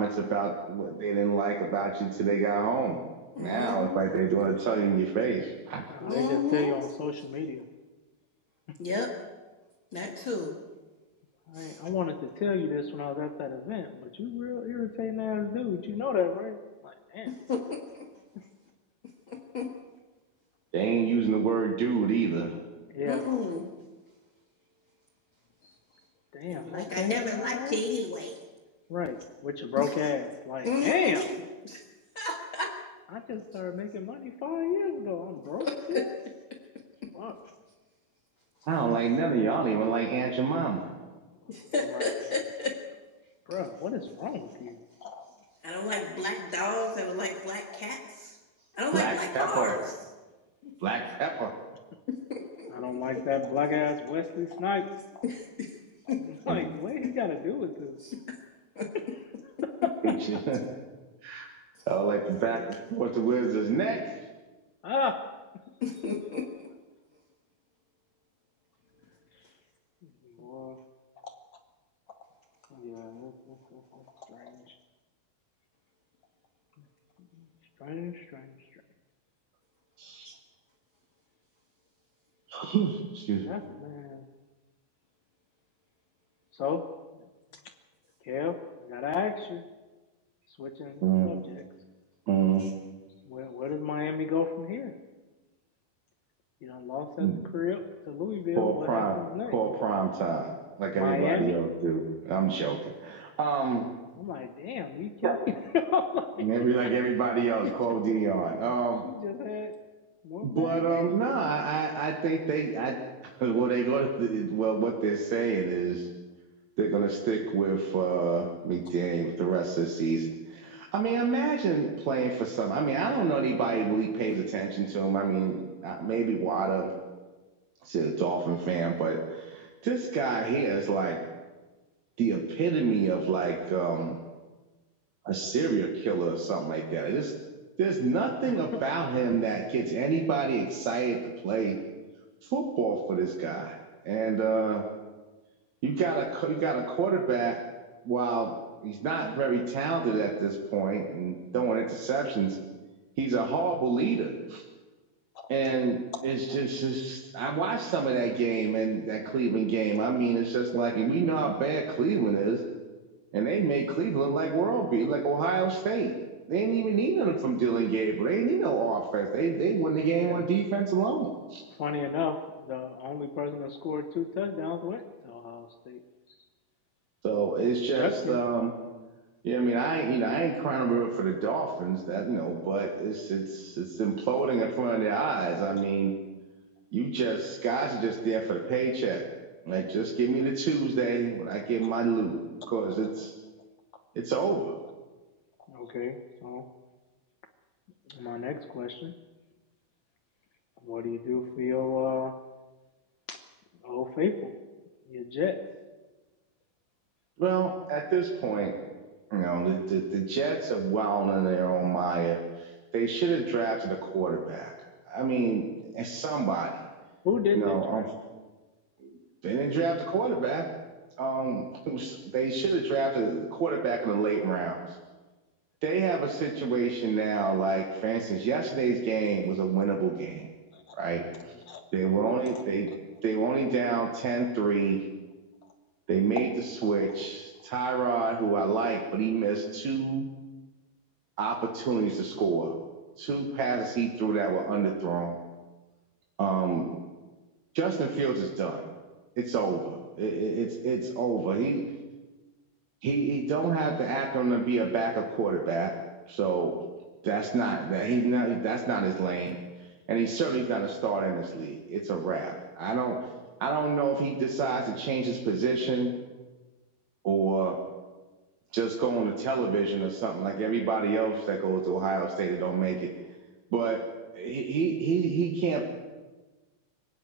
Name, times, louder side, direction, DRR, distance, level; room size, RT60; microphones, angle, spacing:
voice 1, 0.0-3.0 3.4-5.8 20.7-22.6 38.7-40.9 48.9-49.7 50.8-51.5 56.5-56.6 60.0-60.6 61.2-61.5 61.9-64.2 80.0-80.2 82.5-83.5 91.0-91.3 92.3-92.7 97.2-97.4 98.6-99.2 99.5-103.9 105.2-105.4 106.4-109.0 110.4-113.0 113.4-116.1 116.8-126.9 127.8-131.2 132.2-134.2 135.2-137.3 137.8-141.8 142.5-143.8 144.0-144.9 145.8-147.6 148.1-148.6 148.8-152.6 153.2-154.6 155.5-162.6 163.3-166.2 166.5-171.6 177.2-178.7 179.4-186.2 186.9-189.2 189.7-192.4 192.7-193.3 194.2-194.7 207.4-208.7 209.3-214.7 215.1-215.7 215.9-216.7 217.5-218.0 219.0-220.7 221.2-225.0 225.8-230.5 231.0-231.5 231.9-232.9 233.2-235.0 236.1-240.3 241.4-242.7 243.2-245.4 246.4-246.9 247.7-248.8 249.4-251.8 253.0-255.9 256.3-256.8 257.2-263.3 263.6-266.2 267.2-267.8 268.7-273.1 273.7-274.0 274.3-275.8, right 5 dB, 55° right, 1 dB, 2.8 m, -28 dB
voice 2, 3.4-4.0 6.0-6.8 8.8-9.1 9.9-10.5 11.5-11.9 17.5-18.1 19.3-19.7 23.1-23.6 26.5-28.4 29.8-30.1 30.6-31.3 31.6-31.8 32.2-32.7 35.6-36.0 41.5-42.8 45.6-48.4 48.7-49.9 50.6-50.7 52.1-53.0 55.2-55.8 56.1-56.2 58.0-58.2 58.8-58.9 65.8-66.7 80.2-80.3 92.6-92.7, left 4 dB, 45° left, 3 dB, 1.9 m, -32 dB
voice 3, 5.9-7.6 11.5-16.6 16.8-17.3 22.9-23.2 26.3-27.8 28.9-29.2 29.4-31.3 33.1-36.2 37.1-37.4 41.6-42.1 43.5-45.3 46.6-46.7 52.7-54.8 55.2-55.3 56.3-58.0 59.6-59.9 64.8-65.2 70.4-70.8 71.2-71.3 72.7-74.0 74.3-74.8 77.4-77.5 77.8-78.8 83.5-84.3 86.5-86.8 88.2-89.6 90.6-91.6 93.3-94.9 96.6-99.6 100.9-101.7 104.2-105.4 105.7-106.3 107.6-107.7 109.0-109.7 110.2-111.2 138.6-138.7 155.6-155.8 156.5-156.6 170.2-170.5 171.8-176.0 177.8-178.4 185.8-185.9 195.7-196.6 198.1-199.1 200.8-202.3 203.3-203.4 203.8-204.5 205.1-205.6 217.2-218.1 230.7-231.0 231.2-231.8 232.1-232.3 232.6-232.7 237.2-237.3, left 6 dB, 65° left, 7 dB, 1.9 m, -32 dB
25.0 x 16.0 x 9.4 m, 1.2 s
omnidirectional pair, 4.3 m